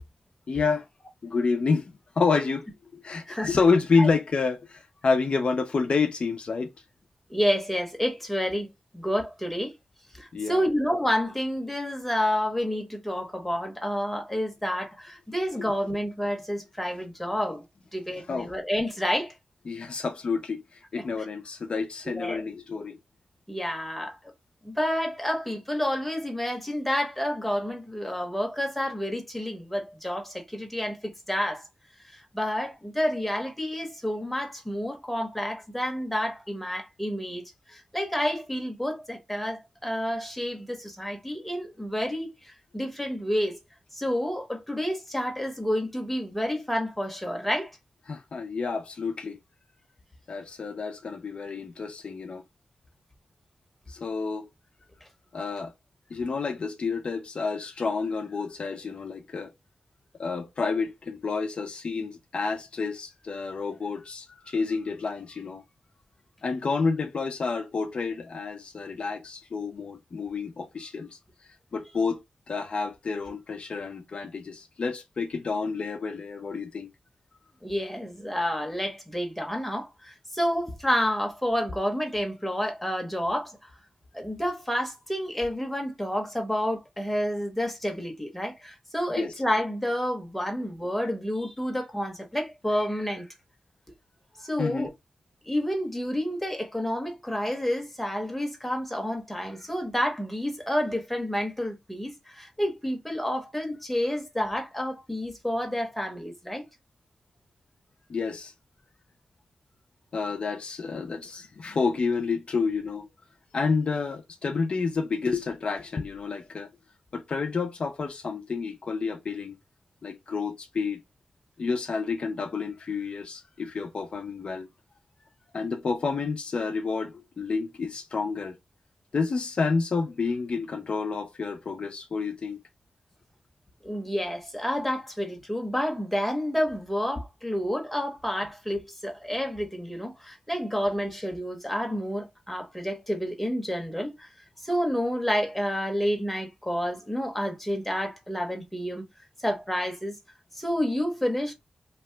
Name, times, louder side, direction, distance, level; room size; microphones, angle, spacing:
voice 1, 0.5-0.9 1.2-2.7 2.9-6.7 10.3-10.7 15.6-15.7 18.3-18.5 19.7-23.0 48.1-49.4 50.3-52.4 53.9-54.5 55.3-55.7 56.1-59.5 60.1-65.6 66.4-71.2 71.7-72.2 72.5-76.9 89.2-89.3 94.6-94.9 108.1-108.5 110.1-113.1 113.5-116.7 117.1-119.5 120.0-121.0 121.6-124.7 125.5-128.6 129.1-132.6, left 4 dB, 60° left, 0.4 m, -29 dB
voice 2, 7.3-8.7 8.9-9.7 10.1-17.6 17.9-19.3 20.9-21.0 22.0-22.4 23.5-24.2 24.6-31.7 32.0-37.4 37.7-43.6 43.9-47.7 77.6-83.6 84.1-93.3 94.4-94.9 95.4-106.6 133.8-144.3 144.6-149.1 149.4-150.1 150.5-151.5, equal, 5° left, 0.9 m, -29 dB
2.8 x 2.0 x 3.2 m
wide cardioid pair, 95°, 2 cm